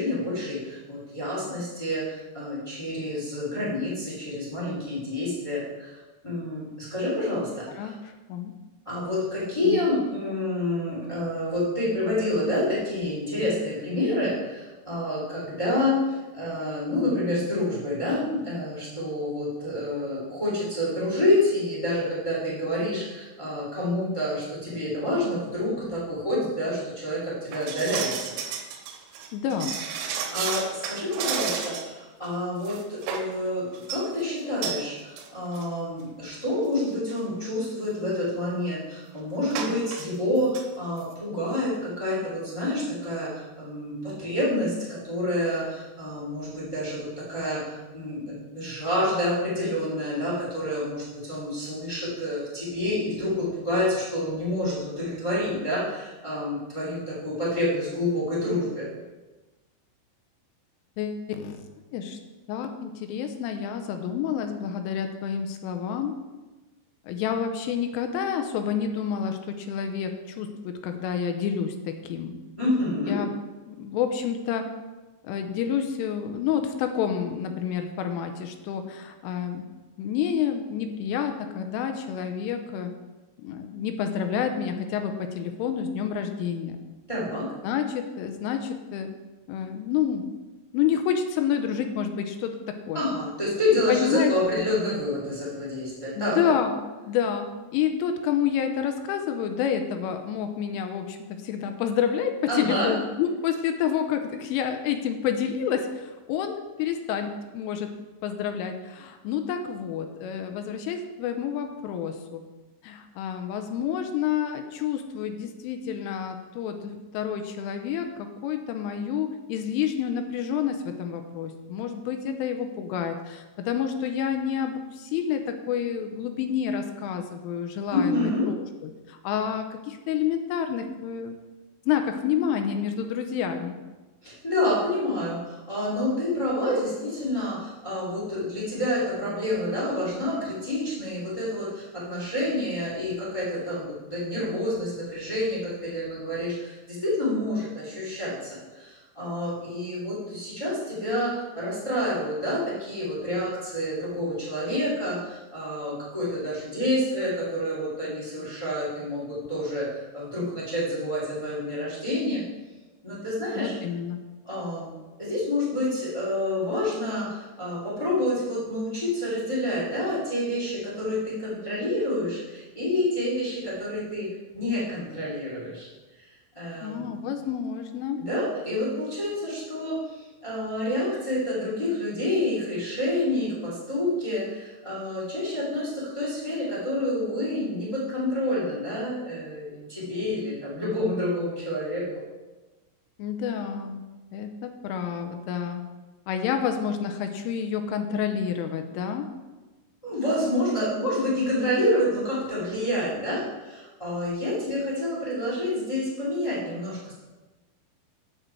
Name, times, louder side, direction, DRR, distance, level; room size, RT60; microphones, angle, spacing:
voice 1, 0.0-7.9 8.8-28.3 30.3-43.3 43.6-58.8 72.6-73.2 87.1-87.5 92.9-96.5 102.5-102.9 127.9-128.5 134.2-162.4 163.0-163.7 164.4-164.9 165.2-174.3 174.5-175.9 176.2-176.3 176.5-177.0 178.2-192.2 200.0-207.1, left 1 dB, 40° left, -7 dB, 0.4 m, -28 dB
sound 1, 27.5-32.0 32.2-32.3 32.7-33.3 33.7-34.0 34.6-34.8 35.2-35.3 35.6-35.7 36.4-36.5 36.9-37.1 39.5-40.1 40.4-40.6 41.0-41.1, right 7 dB, 90° right, 3.5 m, -32 dB
voice 2, 29.3-29.7 61.0-61.6 61.9-62.2 62.5-66.1 67.0-72.3 73.0-73.3 73.7-74.7 75.2-79.6 80.0-82.9 83.4-86.8 87.6-89.1 89.5-90.3 90.7-92.6 92.9-93.0 93.9-94.3 96.2-96.8 97.1-97.5 97.7-101.2 101.4-107.9 108.2-112.4 112.8-131.4 131.9-133.8 163.6-164.2 176.8-178.2 193.2-194.0 194.3-195.8 196.3-199.3, left 8 dB, 85° left, 6 dB, 3.1 m, -29 dB
9.1 x 7.6 x 4.4 m, 1.2 s
omnidirectional pair, 5.7 m